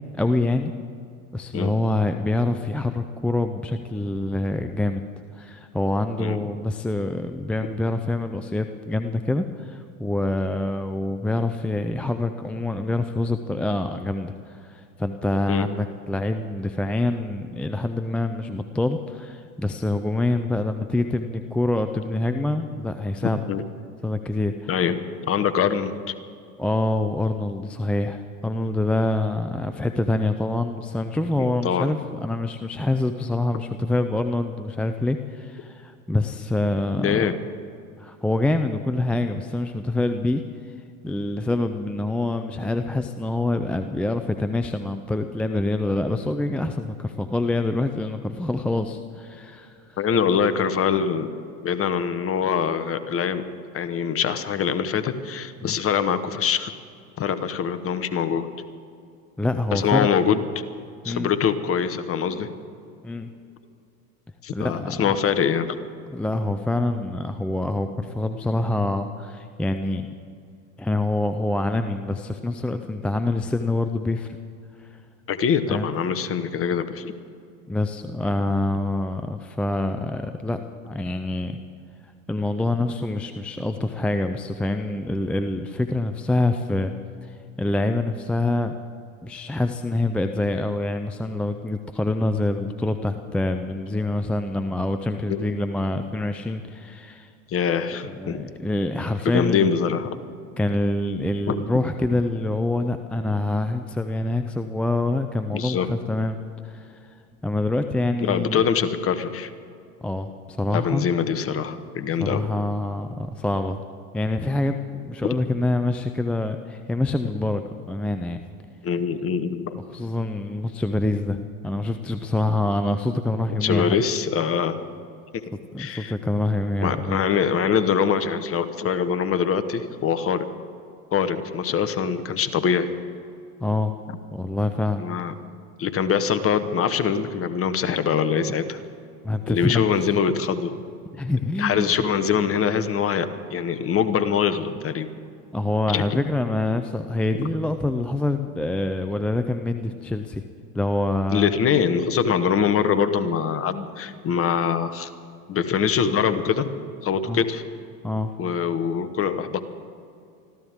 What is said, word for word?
قوي يعني، بس اللي مم. هو بيعرف يحرك كورة بشكل جامد. هو عنده مم. بس بي- بيعرف يعمل رأسيات جامدة كده، و- وبيعرف يحرك عموما، بيعرف يوصل بطريقة جامدة. فانت مم. عندك لعيب دفاعيا إلى حد ما مش بطال، بس هجوميا بقى لما تيجي تبني الكورة أو تبني هجمة، لا هيساعدك، مم. هيساعدك كتير. ايوه، عندك ارنولد. اه، وارنولد صحيح، ارنولد ده في حتة تانية طبعا، بس هنشوف. هو مش طبعا. عارف، انا مش مش حاسس بصراحة، مش متفائل بارنولد، مش عارف ليه. بس آه، ليه؟ هو جامد وكل حاجة، بس انا مش متفائل بيه لسبب ان هو مش عارف، حاسس ان هو يبقى بيعرف يتماشى مع طريقة لعب الريال ولا لا. بس هو كده احسن من كارفاخال يعني دلوقتي، لان كارفاخال خلاص. مع ان والله كارفال، بعيدا عن ان هو الايام يعني مش احسن حاجه الايام اللي فاتت، بس فرق معاكوا فشخ. فرق فشخ بجد إن هو مش موجود. لا هو بس ان هو فرق. موجود، مم. خبرته كويسه، فاهم قصدي؟ مم. فحاسس ان هو لا فارق يعني. لا هو فعلا، هو هو كارفاخال بصراحة يعني. يعني هو هو عالمي، بس في نفس الوقت انت عامل السن برضه بيفرق. اكيد فاهم. طبعا، عامل السن كده كده بيفرق. بس آه فلا يعني الموضوع نفسه مش مش ألطف حاجة، بس فاهم ال- الفكرة نفسها في اللعيبة نفسها. مش حاسس إن هي بقت زي أوي يعني. مثلا لو تيجي تقارنها زي البطولة بتاعت بنزيما مثلا، لما أو تشامبيونز ليج لما اتنين وعشرين، ياه. آه، جامدين حرفيا بصراحه. كان ال- الروح كده اللي هو لأ أنا هكسب يعني هكسب، و و- كان الموضوع بالظبط. مختلف تماما. أما دلوقتي لا، البطوله يعني. دي مش هتتكرر. اه بتاع بصراحة. بنزيما دي بصراحه كانت جامده قوي. بصراحة صعبة. يعني في حاجات مش هقولك إنها ماشية كده، هي ماشية بالبركة بأمانة يعني. وخصوصا ماتش باريس ده، أنا ما شفتش بصراحة. أنا صوتي كان راح يوميها حتى. شماليس آه. صوت- صوتي كان راح يوميها مع مع بأمانة. ان مع ان دوناروما، عشان لو بتتفرج على دوناروما دلوقتي هو خارق. خارق في الماتش اصلا ما كانش طبيعي. اه والله فعلا. ما اللي كان بيحصل بقى ما اعرفش بنزيما كان بيعمل لهم سحر بقى ولا ايه ساعتها. ما اللي بيشوف تفهمش. بنزيما بيتخضوا. الحارس يشوف بنزيما من هنا يحس ان هو هي- يعني مجبر ان هو يغلط تقريبا. هو على فكرة أنا نفس هي دي اللقطة اللي حصلت، آه، ولا ده كان مندي في تشيلسي اللي هو. الاثنين حصلت مع دوناروما مره برضه، ما عد ما فينيسيوس ضرب وكده، خبطوا اه. كتف اه. و- والكرة راح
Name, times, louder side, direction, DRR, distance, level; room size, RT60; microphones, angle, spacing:
voice 1, 0.2-0.7 1.3-5.0 5.3-23.4 24.0-24.8 26.6-37.2 38.0-40.4 41.0-50.0 55.6-55.7 59.4-60.1 61.1-61.3 63.0-63.3 64.5-65.2 66.1-70.1 70.8-74.3 75.7-75.9 77.7-80.6 80.9-81.6 82.3-86.9 87.2-88.7 89.2-97.3 97.9-99.8 100.6-106.4 106.6-107.0 107.4-108.6 110.0-111.0 112.2-113.8 114.1-117.6 117.9-118.4 119.9-124.0 125.7-127.2 133.6-133.9 134.3-135.1 139.2-140.1 141.1-141.9 145.5-150.4 150.7-151.5 157.3-157.4 158.0-158.3, left 2 dB, 5° left, 7 dB, 0.4 m, -26 dB
voice 2, 24.7-25.0 25.3-26.1 31.4-31.9 37.0-37.4 50.0-51.3 51.6-53.4 53.7-56.7 57.2-58.5 59.7-60.4 61.0-62.5 64.4-65.8 75.3-77.1 95.3-95.4 97.5-98.5 99.2-100.2 101.5-101.6 105.5-105.9 108.2-109.5 110.7-112.4 118.8-119.7 123.6-124.8 125.8-126.1 126.8-130.5 131.1-132.9 135.0-135.3 135.8-138.8 139.5-140.8 141.6-145.1 145.9-146.0 151.3-155.1 155.5-156.7 157.0-157.6 158.4-159.6, left 7 dB, 30° left, 11 dB, 1.2 m, -23 dB
25.0 x 14.0 x 3.6 m, 2.4 s
hypercardioid pair, 90°, 44 cm